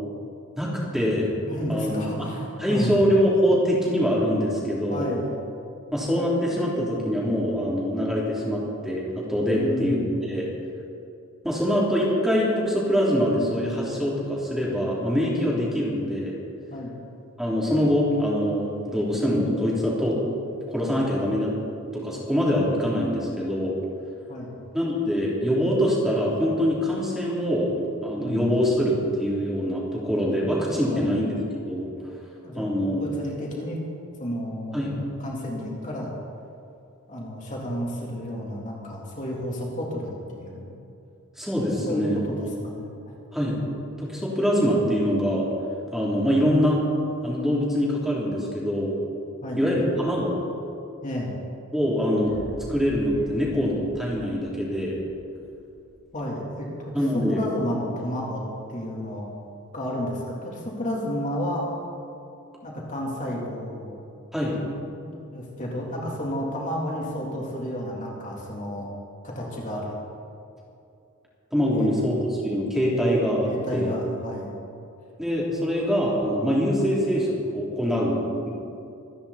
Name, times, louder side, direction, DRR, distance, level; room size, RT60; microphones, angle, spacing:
voice 1, 0.6-1.4 1.7-1.9 2.6-5.1 5.9-10.0 10.3-10.5 11.4-16.4 17.4-20.2 20.7-21.5 21.9-23.7 24.7-27.7 28.0-28.9 29.2-31.3 31.7-31.9 32.5-33.0 34.7-34.9 41.4-42.5 43.3-43.6 44.0-45.5 45.9-46.8 47.2-48.9 49.6-50.4 51.7-52.3 52.7-55.0 56.9-57.4 64.3-64.6 71.5-73.9 75.2-78.5, equal, ahead, -5 dB, 3.1 m, -24 dB
voice 2, 1.4-3.0 4.9-5.4 9.5-10.3 16.7-17.0 24.3-24.6 28.2-28.6 30.9-31.2 32.4-33.8 34.2-36.1 37.1-40.7 41.8-43.1 46.3-46.4 49.4-49.6 51.0-51.3 56.1-58.4 58.7-59.3 59.7-61.7 62.6-64.0 64.9-68.9 69.2-69.9 71.7-72.2 73.4-74.6, equal, 35° left, -3 dB, 3.3 m, -32 dB
sound 1, 52.3-56.3, equal, 60° right, 3.1 m, -43 dB
25.5 x 10.0 x 4.3 m, 2.6 s
head